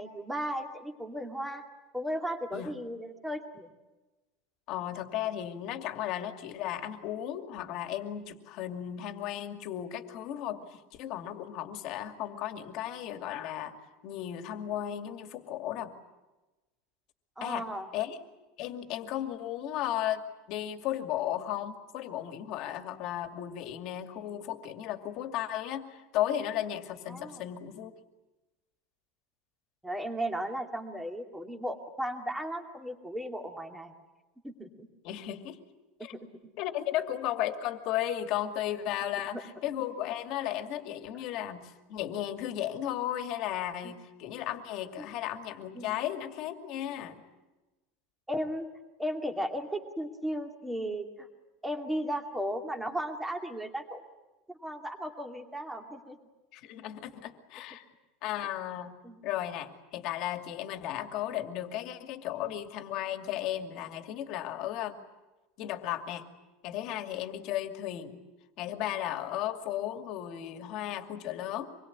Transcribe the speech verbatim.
ngày thứ ba em sẽ đi phố người Hoa. Phố người Hoa thì có Ừ. gì chơi chị nhỉ? Ờ, thật ra thì nó chẳng qua là nó chỉ là ăn uống hoặc là em chụp hình tham quan chùa các thứ thôi, chứ còn nó cũng không sẽ không có những cái gọi là nhiều tham quan giống như phố cổ đâu. Ờ, À đấy, em em có muốn ờ, đi phố đi bộ không? Phố đi bộ Nguyễn Huệ hoặc là Bùi Viện nè, khu phố kiểu như là khu phố Tây á, tối thì nó lên nhạc sập sình sập sình cũng vui. đấy, em nghe nói là trong đấy phố đi bộ hoang dã lắm, không như phố đi bộ ở ngoài này. Cái này thì nó cũng còn phải còn tùy còn tùy vào là cái gu của em á, là em thích vậy giống như là nhẹ nhàng thư giãn thôi, hay là kiểu như là âm nhạc hay là âm nhạc một cháy nó khác nha. em em kể cả em thích chill chill thì em đi ra phố mà nó hoang dã thì người ta cũng thích hoang dã vào cùng thì sao? À, rồi nè, hiện tại là chị em mình đã cố định được cái cái cái chỗ đi tham quan cho em là ngày thứ nhất là ở ờ, Dinh Độc Lập nè, ngày thứ hai thì em đi chơi thuyền, ngày thứ ba là ở phố người Hoa khu chợ lớn.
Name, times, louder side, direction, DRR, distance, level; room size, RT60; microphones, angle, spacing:
voice 1, 0.0-1.6 1.9-3.7 17.4-17.9 27.1-27.5 29.8-33.9 34.4-34.9 39.3-39.4 43.8-43.9 45.8-46.0 48.3-48.7 49.0-51.3 51.6-54.0 54.6-56.2 59.0-59.2, equal, 5° right, 4 dB, 2.4 m, -35 dB
voice 2, 4.7-13.8 14.0-15.9 17.4-17.6 17.9-18.2 18.6-20.2 20.5-27.9 35.0-35.6 36.0-36.1 36.6-47.2 56.5-57.9 58.2-58.9 59.2-65.0 65.6-66.2 66.6-68.2 68.6-71.7, left 12 dB, 40° left, 7 dB, 2.4 m, -35 dB
26.5 x 22.0 x 9.7 m, 1.1 s
supercardioid pair, 175°, 0 cm